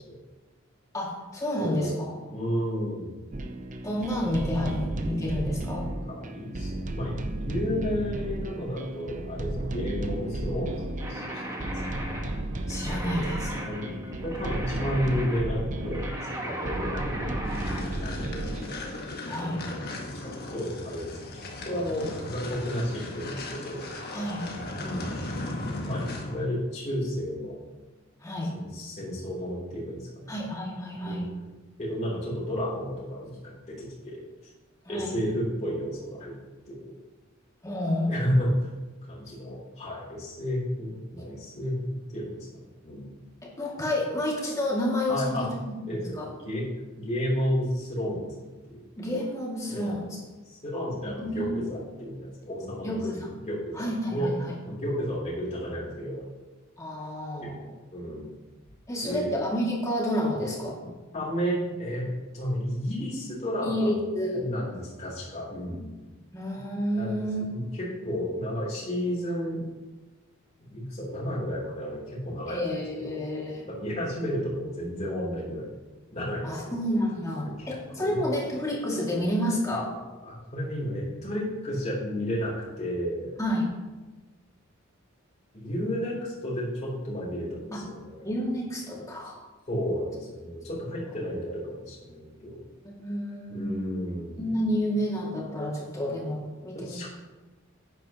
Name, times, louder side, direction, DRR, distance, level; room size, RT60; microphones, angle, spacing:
voice 1, 0.9-2.2 3.8-5.9 12.7-13.5 19.3-19.6 24.1-24.5 28.2-28.5 30.3-31.2 34.8-35.1 37.6-38.2 43.4-45.6 45.9-46.3 49.0-50.2 51.2-51.5 52.8-53.3 53.7-54.6 56.8-57.6 58.9-60.8 63.6-64.5 66.3-67.7 72.5-73.7 76.4-80.0 83.4-83.8 87.7-87.8 88.2-89.4 92.8-93.8 94.4-97.1, equal, 15° left, -3 dB, 2.3 m, -30 dB
voice 2, 1.6-2.0 2.3-3.2 4.6-4.7 5.8-11.7 12.9-17.3 18.0-18.6 19.7-19.8 20.2-21.2 21.6-23.9 24.7-25.3 25.8-27.6 28.5-30.3 31.0-31.5 31.8-34.2 34.9-36.3 36.7-36.9 38.1-38.5 39.1-41.7 42.1-43.1 45.1-45.5 45.9-46.6 47.0-48.3 48.7-48.8 49.7-49.9 50.5-53.0 53.5-54.3 54.6-56.2 57.4-57.5 57.9-58.3 59.0-59.3 61.1-62.1 62.3-63.9 64.4-65.9 66.5-66.6 66.9-67.1 67.5-69.6 70.7-72.6 72.9-73.2 73.7-75.7 76.1-76.6 77.4-78.2 80.3-83.3 85.5-88.3 89.7-92.6 93.5-94.4 96.7-97.1, equal, 35° left, -6 dB, 3.3 m, -32 dB
sound 1, 3.3-18.8, right 1 dB, 40° right, 0.7 m, -33 dB
sound 2, 11.0-17.9, equal, 15° right, 1.5 m, -37 dB
sound 3, 17.5-26.4, left 2 dB, 50° left, 1.5 m, -37 dB
11.0 x 9.4 x 3.0 m, 1.2 s
head